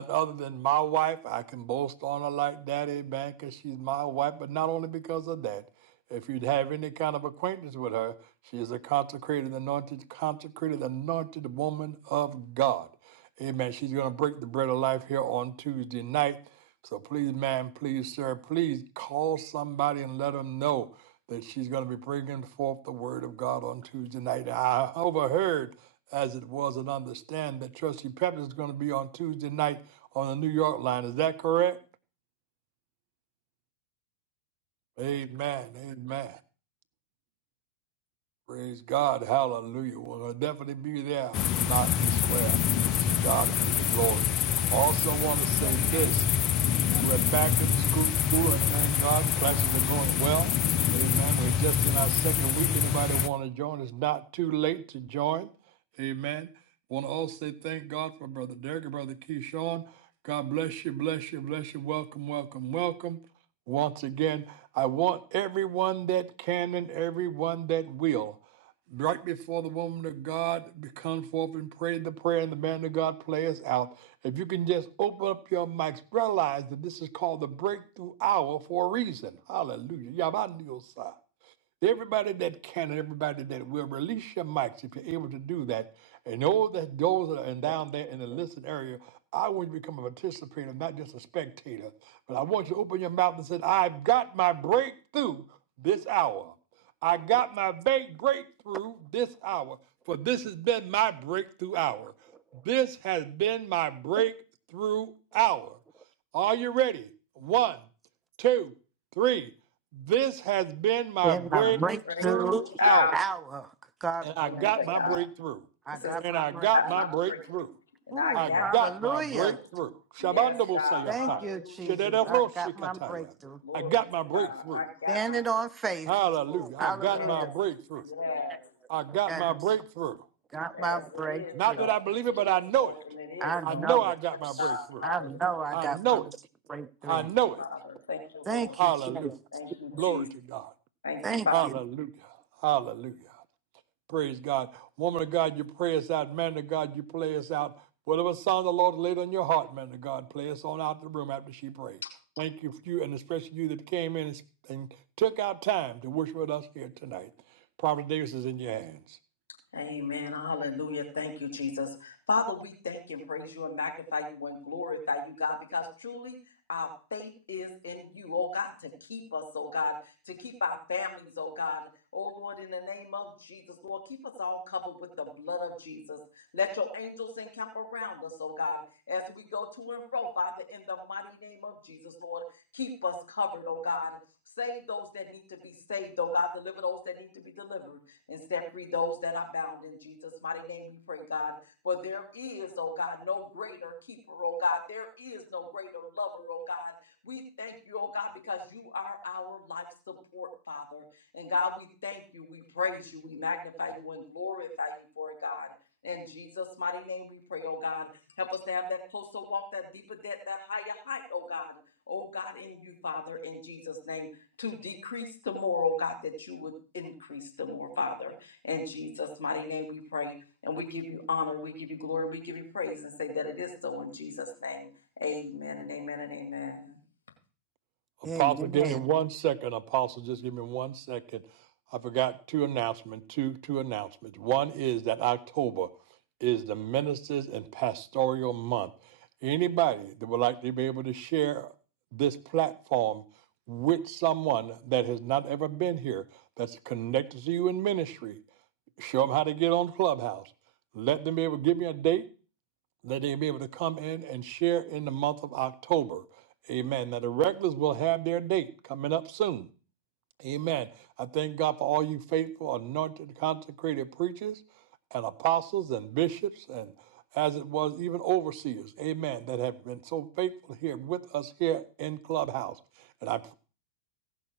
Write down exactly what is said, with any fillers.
other than my wife, I can boast on her like Daddy, man, because she's my wife, but not only because of that. If you'd have any kind of acquaintance with her, she is a consecrated, anointed, consecrated, anointed woman of God. Amen. She's going to break the bread of life here on Tuesday night. So please, ma'am, please, sir, please call somebody and let them know that she's going to be bringing forth the word of God on Tuesday night. I overheard, as it was, and understand that Trustee Pepper is going to be on Tuesday night on the New York line. Is that correct? Amen. Amen. Praise God. Hallelujah. We'll definitely be there. Not swear. God be the glory. Also want to say this. We're back in school, school and thank God classes are going well. Amen. We're just in our second week. Anybody want to join? It's not too late to join. Amen. Want to also say thank God for Brother Derek and Brother Keyshawn. God bless you, bless you, bless you. Welcome, welcome, welcome. Once again, I want everyone that can and everyone that will, right before the woman of God come forth and pray the prayer and the man of God play us out, if you can just open up your mics, realize that this is called the breakthrough hour for a reason. Hallelujah. Yabandiosai. Everybody that can and everybody that will, release your mics if you're able to do that. And all that those that are down there in the listening area, I want you to become a participator, not just a spectator. But I want you to open your mouth and say, I've got my breakthrough this hour. I got my big breakthrough this hour, for this has been my breakthrough hour. This has been my breakthrough hour. Are you ready? One, two, three. This has been my In my breakthrough breakthrough hour. hour. God And I bless got my God. breakthrough. I got And my I got my breakthrough. breakthrough. And I Ooh, I got my got my hallelujah. breakthrough. Yes, Shabanda God. Thank Bosayasa. you, Jesus. I got my Shederabosikataya. breakthrough. I Glory got my to God. breakthrough. I got Standing on faith. Hallelujah. I got my Hallelujah. breakthrough. Yes. I got my Yes. breakthrough. Got my Yes, it is. Not breakthrough. that I believe it, but I know it. And it I is. I know know I it. got my breakthrough. I know I I got my know it. I breakthrough. Thank you, know it. Father. Thank you, Lord. Thank you, Hallelujah. Jesus. Thank you, Glory Jesus. to God. Thank you, Thank Father. you. Hallelujah. Hallelujah. Praise God. Woman of God, you pray us out. Man of God, you play us out. Whatever song the Lord laid on your heart, man of God, play us on out the room after she prayed. Thank you for you, and especially you that came in and, and took out time to worship with us here tonight. Prophet Davis is in your hands. Amen. Hallelujah. Thank you, Jesus. Father, we thank and praise you and magnify you and glorify you, God, because truly our faith is in you, oh God, to keep us, oh God, to keep our families, oh God. Oh Lord, in the name of Jesus, Lord, keep us all covered with the blood of Jesus. Let your angels encamp around us, oh God, as we go to and fro, Father, in the mighty name of Jesus, Lord. Keep us covered, oh God. Save those that need to be saved, oh God. Deliver those that need to be delivered, and set free those that are bound in Jesus' mighty name. We pray, God. For there is, oh God, no greater keeper, oh God. There is no greater lover, oh God. We thank you, oh God, because you are our life support, Father. And God, we thank you, we praise you, we magnify you and glorify you for it, God. In Jesus' mighty name we pray, oh God. Help us to have that closer walk, that deeper depth, that higher height, oh God. Oh God, in you, Father, in Jesus' name. To decrease the more, oh God, that you would increase the more, Father. In Jesus' mighty name we pray. And we give you honor, we give you glory, we give you praise, and say that it is so in Jesus' name. Amen and amen and amen. Apostle, give me Amen. one second. Apostle, just give me one second. I forgot two announcements, two, two announcements. One is that October is the Ministers and Pastoral Month. Anybody that would like to be able to share this platform with someone that has not ever been here, that's connected to you in ministry, show them how to get on Clubhouse. Let them be able to give me a date. Let them be able to come in and share in the month of October. Amen. Now, the regulars will have their date coming up soon. Amen. I thank God for all you faithful, anointed, consecrated preachers and apostles and bishops and as it was even overseers, amen, that have been so faithful here with us here in Clubhouse. And I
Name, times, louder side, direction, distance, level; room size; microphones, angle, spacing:
voice 1, 0.0-5.6 6.1-8.2 8.5-16.4 16.9-20.9 21.3-25.7 26.1-29.8 30.1-31.8 35.0-36.4 38.5-42.6 43.0-46.3 46.9-50.5 50.9-55.5 56.0-56.5 56.9-59.8 60.2-63.2 63.7-68.4 68.9-81.2 81.8-85.9 86.3-95.4 95.8-96.5 97.0-99.8 100.1-102.1 102.6-104.3 104.7-105.8 106.3-107.1 107.4-107.8 108.4-108.7 109.2-109.5 109.9-111.8 112.2-113.1 114.2-115.6 116.2-117.7 118.3-121.4 121.8-122.7 123.0-123.3 123.7-124.8 126.1-128.0 128.9-130.1 131.6-132.9 133.6-135.0 135.7-136.2 137.0-137.6 138.8-139.3 140.0-140.6 141.5-142.4 142.6-143.4 144.1-147.7 148.1-152.0 152.4-154.9 155.2-157.3 157.8-159.2 228.2-231.4 231.9-235.9 236.4-238.9 239.4-241.7 242.1-243.2 243.7-246.3 246.6-248.4 249.0-250.5 250.9-252.3 253.0-256.2 256.7-259.7 260.4-260.9 261.2-264.6 265.1-266.9 267.3-272.8 273.2-273.5, right 13 dB, 50° right, 0.8 m, -29 dB
sound 1, 41.3-53.3, left 9 dB, 35° left, 0.7 m, -26 dB
voice 2, 111.2-112.7 113.1-113.7 114.0-114.6 115.9-116.7 118.1-119.5 121.1-123.6 125.1-126.1 126.5-127.3 129.3-129.5 130.5-131.8 133.4-134.1 134.5-134.7 135.0-136.2 136.7-137.3 138.5-139.3 139.9-140.0 141.2-141.7 228.2-229.0, right 6 dB, 20° right, 0.7 m, -33 dB
voice 3, 112.5-113.1 114.4-115.2 116.0-116.1 116.7-117.4 118.1-118.9 119.4-119.6 120.2-121.9 123.6-124.0 124.3-125.4 127.1-127.5 128.0-128.6 130.7-132.0 132.3-133.9 134.6-135.3 137.1-137.2 137.6-137.7 138.1-138.7 139.5-140.3 141.0-141.5 159.7-166.4 166.7-170.0 170.3-178.8 179.1-182.4 182.7-184.2 184.6-188.0 188.3-191.6 191.8-196.9 197.2-201.0 201.3-205.7 206.0-208.1 208.4-211.8 212.1-214.3 214.6-220.3 220.6-224.9 225.2-227.0, left 4 dB, 70° left, 2.8 m, -34 dB
16.0 x 6.2 x 6.5 m
figure-of-eight pair, 90°, 0 cm